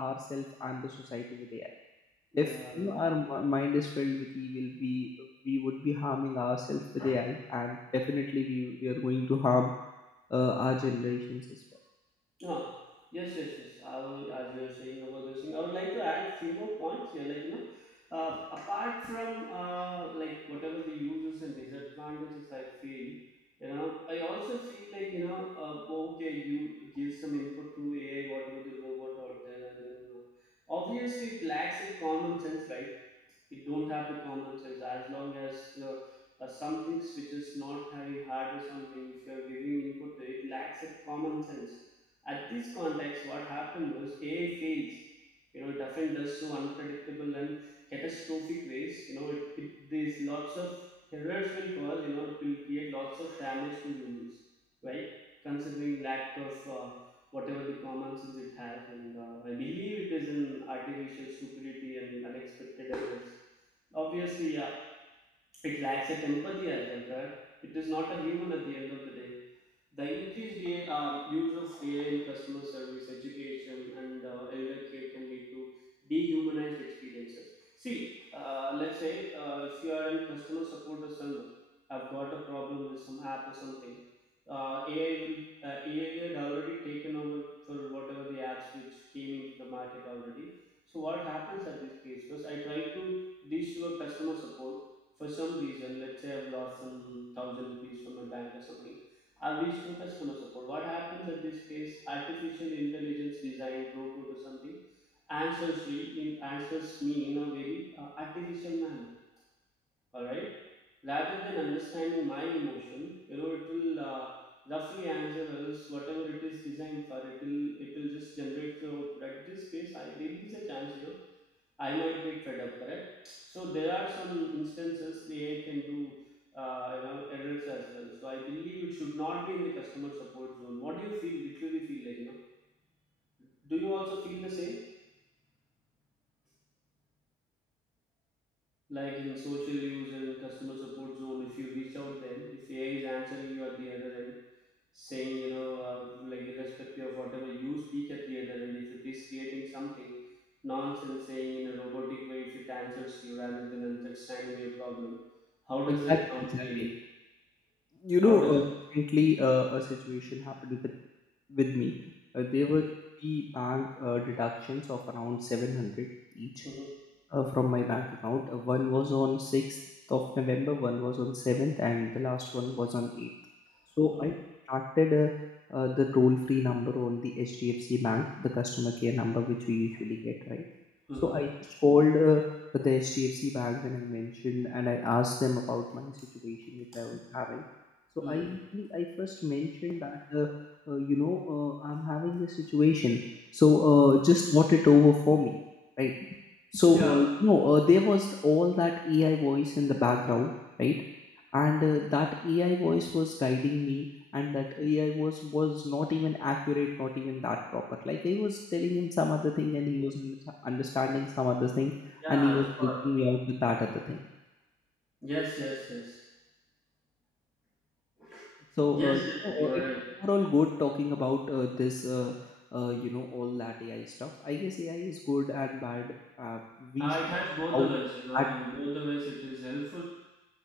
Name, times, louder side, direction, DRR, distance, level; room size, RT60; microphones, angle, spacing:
voice 1, 0.0-1.7 2.4-9.7 10.3-11.6 156.1-156.2 156.5-156.8 158.0-158.6 158.9-160.9 161.5-161.9 162.3-162.8 163.2-166.1 166.4-166.7 167.3-169.8 170.1-173.3 174.0-174.3 174.7-175.3 175.7-180.6 181.2-181.5 181.8-182.4 182.7-186.1 186.4-187.6 188.3-190.5 190.9-193.2 193.5-195.6 196.0-196.1 196.7-200.5 200.8-200.9 201.5-204.1 204.3-210.4 210.6-214.2 218.7-219.8 220.2-222.3 222.7-227.1 227.7-227.9 228.3-228.5, left 4 dB, 20° left, 0 dB, 0.6 m, -28 dB
voice 2, 2.3-3.1 12.4-12.7 13.1-23.2 23.6-30.2 30.7-32.9 33.5-41.8 42.2-45.0 45.5-50.8 51.1-54.4 54.8-55.1 55.4-56.9 57.3-63.3 63.9-64.8 65.6-67.3 67.6-69.4 69.9-75.7 76.1-77.5 77.8-78.0 78.3-81.4 81.9-84.0 84.5-90.5 90.9-94.8 95.2-98.9 99.4-104.8 105.3-109.1 110.1-110.5 111.0-114.3 114.6-121.2 121.8-126.1 126.5-132.3 133.6-134.8 138.9-144.3 144.9-150.1 150.6-155.2 155.7-156.9 158.2-158.5 162.6-162.8 166.6-166.9 174.0-174.3 181.1-181.4 186.9-187.0 188.2-188.4 196.8-197.2 212.2-212.9 215.2-216.2 218.2-218.4 218.9-220.0 227.0-230.0, equal, ahead, -6 dB, 1.5 m, -38 dB
8.7 x 3.6 x 5.7 m, 1.0 s
cardioid pair, 110°, 17 cm